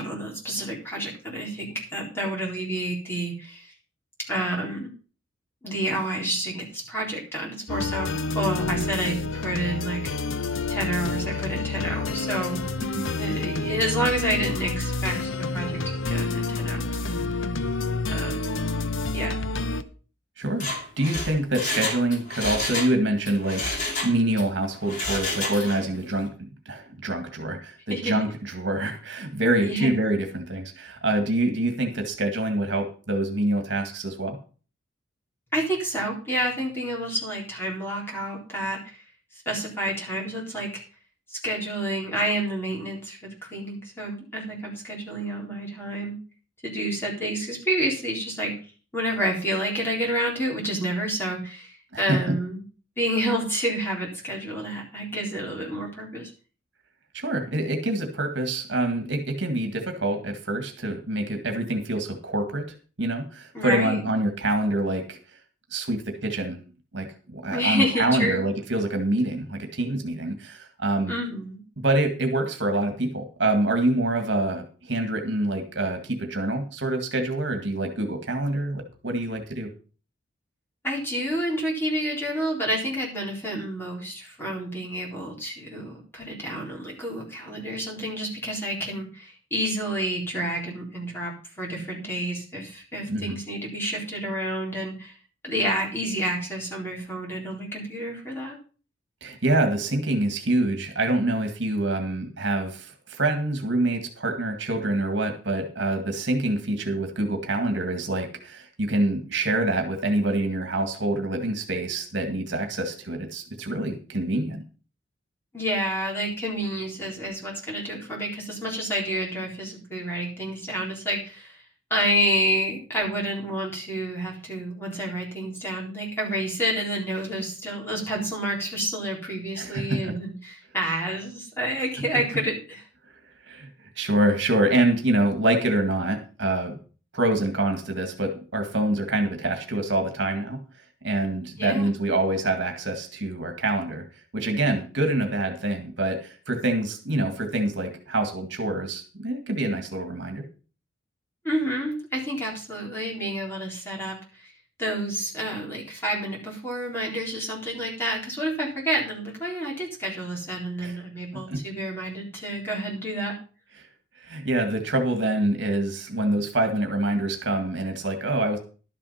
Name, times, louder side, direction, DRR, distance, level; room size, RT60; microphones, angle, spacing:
voice 1, 0.0-3.7 4.3-4.9 5.6-10.0 10.7-12.6 13.2-17.2 18.1-18.4 19.1-19.3 27.9-28.2 29.6-29.9 35.5-39.0 39.3-40.8 41.3-46.1 46.6-48.5 48.9-52.6 53.0-56.3 63.5-64.0 67.5-68.4 71.1-71.6 80.8-95.2 95.4-98.6 115.5-121.6 121.9-132.8 141.6-141.9 151.4-154.5 154.8-163.3, right 1 dB, 10° left, -2 dB, 4.0 m, -29 dB
sound 1, 7.7-19.8, left 3 dB, 85° left, 0.8 m, -28 dB
voice 2, 12.8-13.1 20.4-34.4 51.9-52.4 57.1-65.2 65.7-66.6 66.9-71.2 71.8-79.7 93.1-93.4 99.2-114.6 129.6-130.1 132.1-132.2 133.5-133.7 134.0-136.8 137.1-140.6 141.0-144.1 144.3-150.5 160.8-160.9 161.3-161.6 163.8-163.9 164.2-168.6, right 1 dB, 65° right, 5 dB, 2.0 m, -26 dB
Mechanisms, 20.5-22.9 23.2-24.5 24.8-25.9 26.2-26.3, left 2 dB, 40° left, 3.0 m, -30 dB
12.0 x 7.5 x 5.7 m, 0.37 s
head